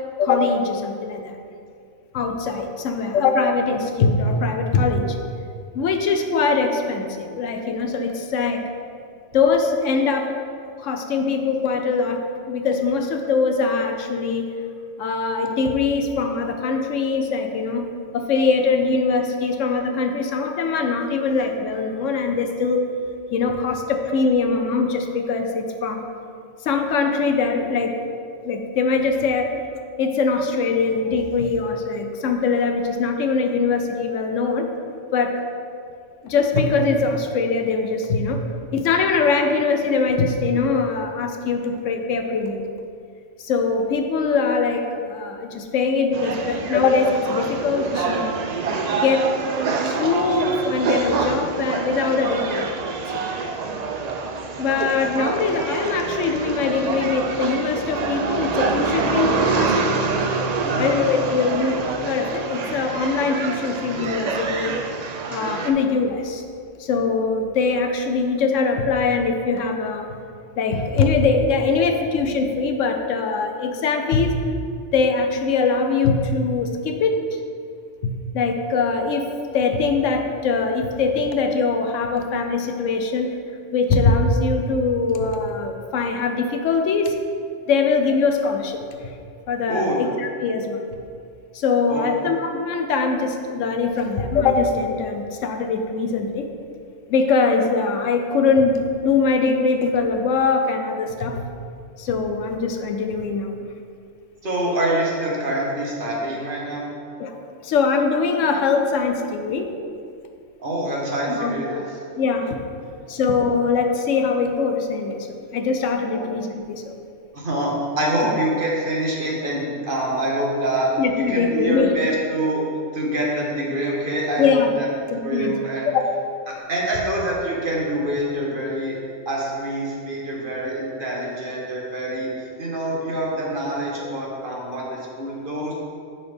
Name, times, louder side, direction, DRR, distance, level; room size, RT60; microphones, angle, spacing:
voice 1, 0.2-1.3 2.1-5.1 5.7-8.7 9.3-10.3 10.8-12.2 12.5-14.5 15.0-17.8 18.1-22.8 23.3-26.0 26.6-28.0 28.4-29.6 30.0-34.7 35.1-35.4 36.2-38.4 38.7-42.6 43.4-48.4 49.0-49.3 49.8-52.7 53.1-53.3 54.6-60.0 60.8-64.8 65.3-66.4 66.8-70.2 70.6-74.5 74.9-77.4 78.0-79.3 79.5-83.4 83.7-87.1 87.7-89.1 89.5-90.8 91.5-96.5 97.1-101.5 102.0-103.5 107.2-107.4 107.6-109.7 111.3-111.8 112.2-112.6 113.1-117.0 118.2-118.3 121.0-121.9 124.4-124.7 125.1-125.6 125.9-126.0, left 4 dB, 80° left, 5 dB, 1.0 m, -22 dB
sound 1, 46.1-65.7, right 4 dB, 80° right, 0.3 m, -26 dB
voice 2, 104.4-106.9 110.6-111.9 113.0-113.2 116.1-116.3 117.3-120.9 121.3-122.6 122.9-124.9 125.2-126.0 126.5-129.0 129.3-132.3 132.6-135.7, right 1 dB, 45° right, -3 dB, 1.3 m, -25 dB
9.9 x 4.2 x 3.4 m, 2.4 s
omnidirectional pair, 1.3 m